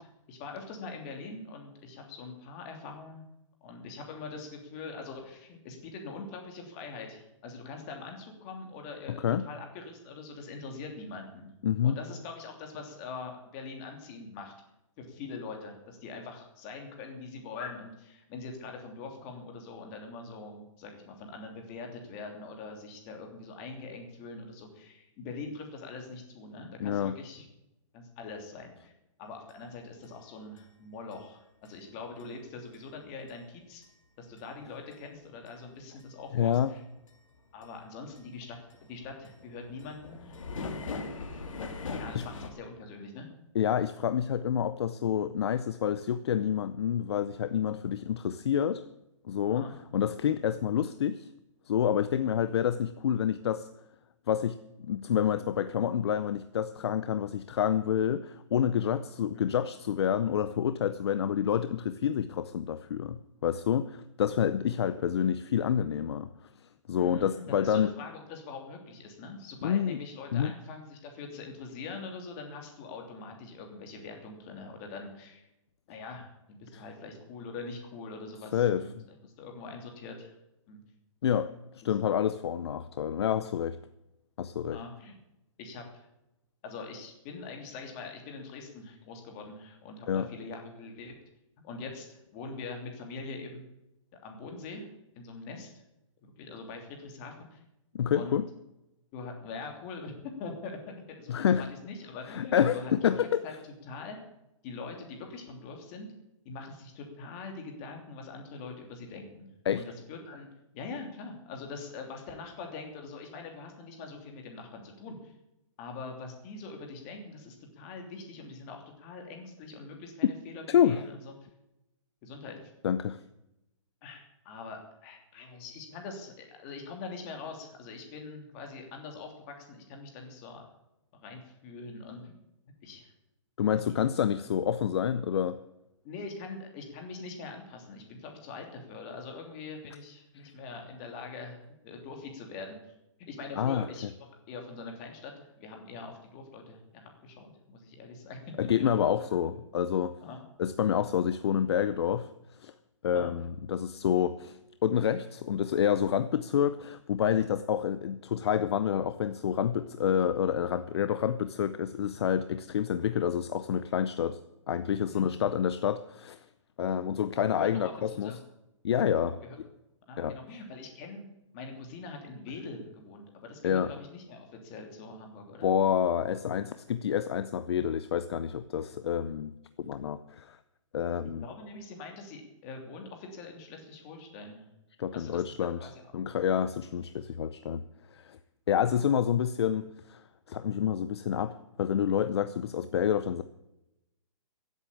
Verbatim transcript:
Ich war öfters mal in Berlin und ich habe so ein paar Erfahrungen und ich habe immer das Gefühl, also es bietet eine unglaubliche Freiheit. Also du kannst da im Anzug kommen oder äh, Okay. total abgerissen oder so, das interessiert niemanden. Und Mhm. das ist, glaube ich, auch das, was äh, Berlin anziehend macht für viele Leute, dass die einfach sein können, wie sie wollen. Und wenn sie jetzt gerade vom Dorf kommen oder so und dann immer so, sage ich mal, von anderen bewertet werden oder sich da irgendwie so eingeengt fühlen oder so. In Berlin trifft das alles nicht zu, ne? Da kannst du Ja. wirklich, kannst alles sein. Aber auf der anderen Seite ist das auch so ein Moloch. Also ich glaube, du lebst ja sowieso dann eher in deinem Kiez, dass du da die Leute kennst oder da so ein bisschen das aufbaust. Ja. Aber ansonsten, die Stadt, die Stadt gehört niemandem. Ja, das Ich, macht es auch sehr unpersönlich, ne? ja, ich frage mich halt immer, ob das so nice ist, weil es juckt ja niemanden, weil sich halt niemand für dich interessiert. So. Ah, Und das klingt erstmal lustig, so, aber ich denke mir halt, wäre das nicht cool, wenn ich das, was ich, zum wenn wir jetzt mal bei Klamotten bleiben, wenn ich das tragen kann, was ich tragen will, ohne gejudged zu, gejudged zu werden oder verurteilt zu werden, aber die Leute interessieren sich trotzdem dafür. Weißt du? Das fände ich halt persönlich viel angenehmer. So, und hm, das, das weil ist so eine dann. Frage, ob das überhaupt möglich ist, ne? Sobald Hm, nämlich Leute mhm. anfangen, sich dafür zu interessieren oder so, dann hast du automatisch irgendwelche Wertungen drin. Oder dann, naja, dann bist du halt vielleicht cool oder nicht cool oder sowas. Safe. Und dann wirst du irgendwo einsortiert. Hm. Ja, stimmt, hat alles Vor- und Nachteile. Ja, hast du recht. Hast du recht. Ja, ich habe, also ich bin eigentlich, sage ich mal, ich bin in Dresden groß geworden und habe da Ja. viele Jahre gelebt. Und jetzt wohnen wir mit Familie eben am Bodensee in so einem Nest, wirklich, also bei Friedrichshafen. Okay, cool. Und du hast, ja, cool, so cool fand ich es nicht, aber du, hast- du merkst halt total, die Leute, die wirklich vom Dorf sind, die machen sich total die Gedanken, was andere Leute über sie denken. Und Echt? das führt dann, ja, ja, klar, also das, äh, was der Nachbar denkt oder so, ich meine, du hast noch nicht mal so viel mit dem Nachbarn zu tun. Aber was die so über dich denken, das ist total wichtig und die sind auch total ängstlich und möglichst keine Fehler Puh. begehen und so. Gesundheit. Danke. Aber äh, ich, ich kann das, also ich komme da nicht mehr raus. Also ich bin quasi anders aufgewachsen, ich kann mich da nicht so reinfühlen und ich, Du meinst, du kannst da nicht so offen sein, oder? nee, ich kann, ich kann mich nicht mehr anpassen. Ich bin, glaube ich, zu alt dafür. Oder? Also irgendwie bin ich nicht mehr in der Lage, äh, Dorfi zu werden. Ich meine, Ah, früher, okay. ich komme eher von so einer Kleinstadt. Wir haben eher auf die Dorfleute herabgeschaut, muss ich ehrlich sagen. Äh, Geht mir aber auch so. Also, Ja, es ist bei mir auch so. Also, ich wohne in Bergedorf. ja, Ähm, das ist so unten rechts und ist eher so Randbezirk, wobei sich das auch äh, total gewandelt hat, auch wenn es so Randbez äh, oder äh, Rand, ja, doch Randbezirk ist, ist es halt extremst entwickelt. Also, es ist auch so eine Kleinstadt. Eigentlich ist es so eine hm. Stadt in der Stadt ähm, und so ein kleiner Gehört doch eigener auch dazu dann. Kosmos. Ja, ja, Gehört, ah, ja, genau. Weil ich kenne, meine Cousine hat in Wedel gewohnt, aber das gehört, glaube ja. ich, nicht mehr offiziell zu Hamburg, oder? Boah, S eins, es gibt die S eins nach Wedel. Ich weiß gar nicht, ob das, ähm, ich guck mal nach. Ich Ähm, glaube nämlich, sie meinte, sie äh, wohnt offiziell in Schleswig-Holstein. Stadt in Also das ist dann Deutschland. quasi Im auch. Kra Ja, es ist schon Schleswig-Holstein. Ja, es ist immer so ein bisschen, es fuckt mich immer so ein bisschen ab, weil wenn du Leuten sagst, du bist aus Bergedorf, dann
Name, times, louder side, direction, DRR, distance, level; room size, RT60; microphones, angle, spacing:
voice 1, 0.0-3.3 3.6-11.5 11.8-14.5 15.0-27.5 27.9-28.9 29.2-33.8 34.2-36.8 37.5-38.6 38.9-40.8 41.9-43.3 49.5-49.7 59.3-59.4 67.0-75.5 75.9-78.9 79.2-80.3 80.7-80.8 84.7-85.2 85.6-86.1 86.6-91.1 91.6-93.6 94.2-94.9 95.1-95.7 96.2-97.6 98.1-98.4 99.1-100.1 100.4-103.5 103.8-104.2 104.6-106.1 106.4-110.5 110.7-115.3 115.8-121.3 122.2-122.7 124.0-130.7 131.1-132.4 132.8-133.1 133.8-133.9 136.0-142.8 143.2-148.5 148.8-149.2 150.2-150.4 153.1-153.3 165.1-165.4 167.5-168.4 169.4-169.6 170.1-171.2 171.5-175.7 181.4-184.6 185.1-186.0, left 4 dB, 25° left, 3 dB, 3.0 m, -43 dB
voice 2, 11.6-12.0 26.8-27.1 36.3-36.7 41.9-42.2 43.5-48.8 49.2-49.6 49.9-51.3 51.7-53.7 54.3-66.3 66.9-67.9 69.6-70.0 70.3-70.5 76.7-76.8 78.5-78.9 81.2-81.5 81.8-83.8 84.4-84.8 90.1-90.3 97.9-98.5 101.3-101.7 102.3-103.4 109.7-109.8 120.7-121.0 122.8-123.2 133.6-135.6 140.4-140.5 143.6-143.9 148.6-150.2 150.6-152.3 152.6-152.7 153.0-164.4 164.7-166.4 166.8-168.3 168.8-169.3 170.2-170.4 173.6-173.9 175.6-179.5 179.8-180.6 180.9-181.4 185.0-187.8 188.1-188.4 188.7-193.4, left 9 dB, 50° left, 12 dB, 0.7 m, -28 dB
freight train passing, 29.5-29.6 30.0-30.1 30.6-30.7 31.1-31.2 31.6-31.7 32.2-32.3 32.7-32.8 33.3-33.4 33.8-33.9 34.4-34.5 34.9-35.0 35.5-35.6 36.0-36.1 36.5-36.6 37.1-37.3 37.6-37.7 38.0-42.5, left 4 dB, 75° left, 2.5 m, -40 dB
16.0 x 8.4 x 8.6 m, 0.88 s
hypercardioid pair, 160°, 17 cm